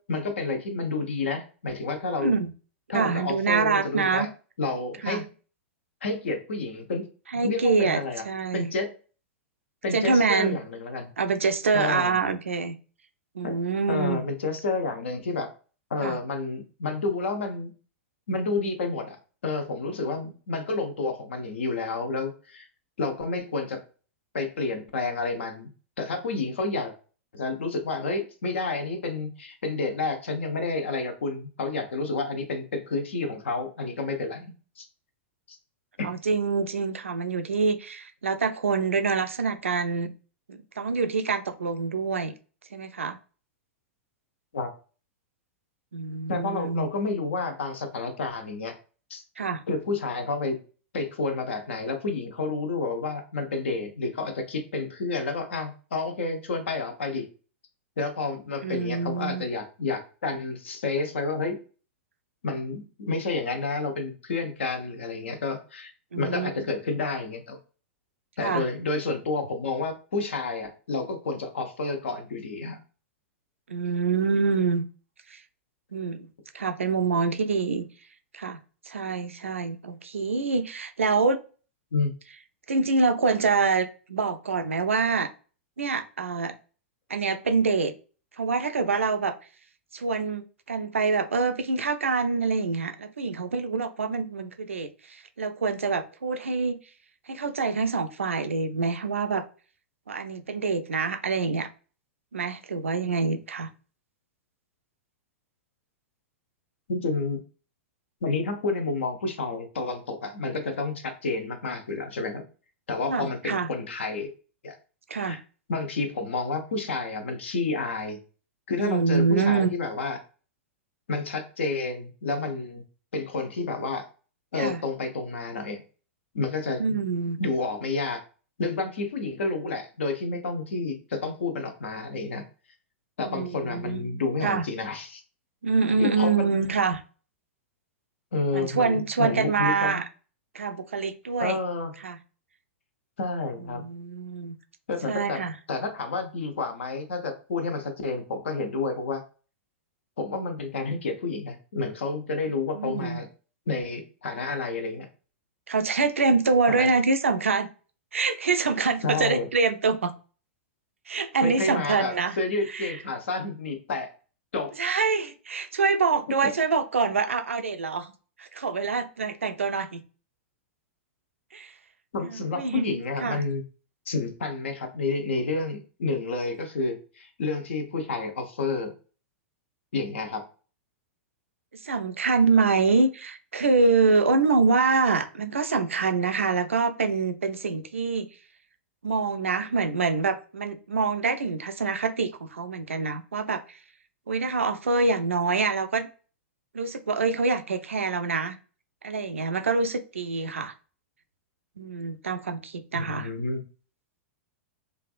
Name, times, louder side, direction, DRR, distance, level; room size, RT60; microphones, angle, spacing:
voice 1, 0.0-2.3 2.9-4.3 4.6-5.3 6.0-7.1 7.4-8.2 8.5-8.9 9.8-11.1 11.7-12.2 13.4-13.6 13.9-15.5 15.9-17.7 18.3-19.2 19.4-22.7 23.0-23.8 24.3-25.7 26.0-26.9 27.3-34.8 35.5-35.6 36.0-36.1 44.5-44.7 46.3-48.7 49.1-49.2 49.7-50.6 50.9-57.3 58.0-61.6 62.4-67.6 68.4-72.8 81.9-82.1 106.9-107.4 108.2-112.4 112.9-114.3 114.6-114.8 115.2-115.4 115.7-118.2 118.7-120.2 121.1-122.8 123.1-124.0 124.5-125.8 126.3-127.0 127.4-128.2 128.6-132.4 133.2-135.2 136.0-136.6 138.3-140.0 141.4-141.9 143.2-143.8 144.9-145.4 145.7-149.2 150.2-153.3 153.7-155.1 156.7-156.9 159.0-159.5 161.4-164.1 164.5-164.7 172.1-173.6 174.1-178.9 179.9-180.5 202.9-203.6, left 3 dB, 65° left, 7 dB, 0.6 m, -30 dB
voice 2, 2.9-4.3 5.0-5.2 7.3-8.0 8.3-8.7 9.9-10.6 11.2-12.7 13.4-14.2 16.0-16.2 36.0-40.1 40.5-42.3 42.7-43.2 45.9-46.9 49.4-49.6 58.6-59.5 66.1-66.5 68.4-68.6 73.7-74.8 75.3-75.4 75.9-76.3 76.5-77.9 78.3-78.6 78.9-81.4 82.7-85.3 85.8-86.5 87.1-87.9 88.4-89.3 89.9-90.4 90.7-96.8 97.3-99.4 100.1-101.7 102.3-103.7 113.1-113.7 115.1-115.4 118.8-119.7 124.6-124.8 126.8-127.4 133.3-134.6 135.6-137.0 138.5-140.0 140.5-141.6 142.0-142.2 143.6-144.6 145.1-145.5 152.7-153.2 155.7-157.7 158.1-160.1 161.1-162.4 162.7-163.0 164.8-168.1 168.4-170.0 171.5-171.7 172.2-173.4 181.8-188.3 189.0-193.6 194.3-196.1 196.7-198.6 199.0-200.7 201.8-203.3, right 4 dB, 75° right, 9 dB, 0.3 m, -25 dB
3.3 x 2.4 x 2.3 m, 0.37 s
figure-of-eight pair, 100°, 7 cm